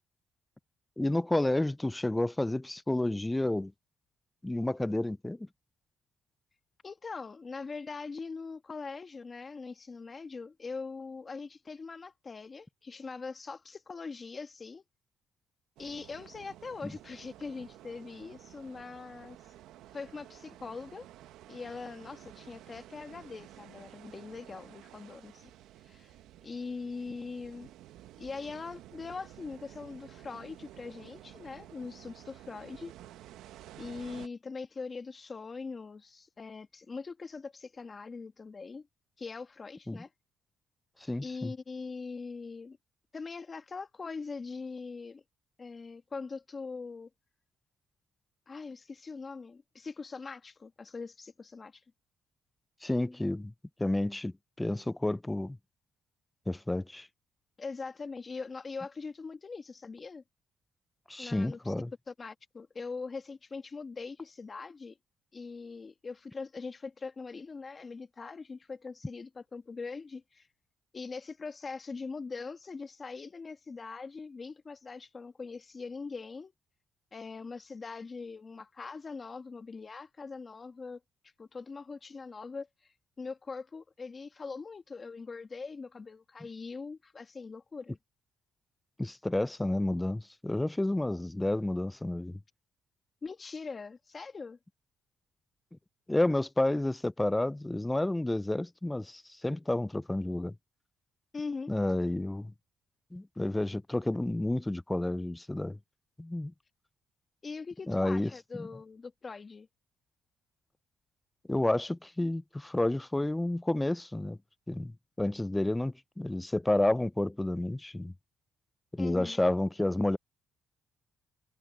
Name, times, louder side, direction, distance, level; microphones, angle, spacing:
voice 1, 1.0-3.7 4.4-5.5 16.8-16.9 39.9-40.0 41.1-41.5 52.8-53.5 53.8-55.6 56.5-57.1 61.1-61.9 89.0-92.4 96.1-100.5 101.7-102.5 103.1-105.8 106.2-106.5 107.9-108.3 108.6-108.7 111.5-114.4 114.7-118.1 118.9-120.2, left 1 dB, 10° left, 0.4 m, -30 dB
voice 2, 6.8-14.8 15.8-19.4 19.9-21.1 21.5-25.5 25.8-26.1 26.4-27.7 28.2-32.9 33.8-38.9 39.2-40.1 41.2-42.8 43.1-45.2 45.6-47.1 48.5-51.8 57.6-60.2 61.2-61.7 62.1-65.0 65.3-70.5 70.9-76.5 77.1-88.0 93.2-94.6 101.3-101.7 107.4-109.7 119.0-119.4, left 4 dB, 35° left, 1.5 m, -42 dB
sound 1, 15.8-34.3, right 13 dB, 90° right, 1.0 m, -52 dB
cardioid pair, 90°, 0 cm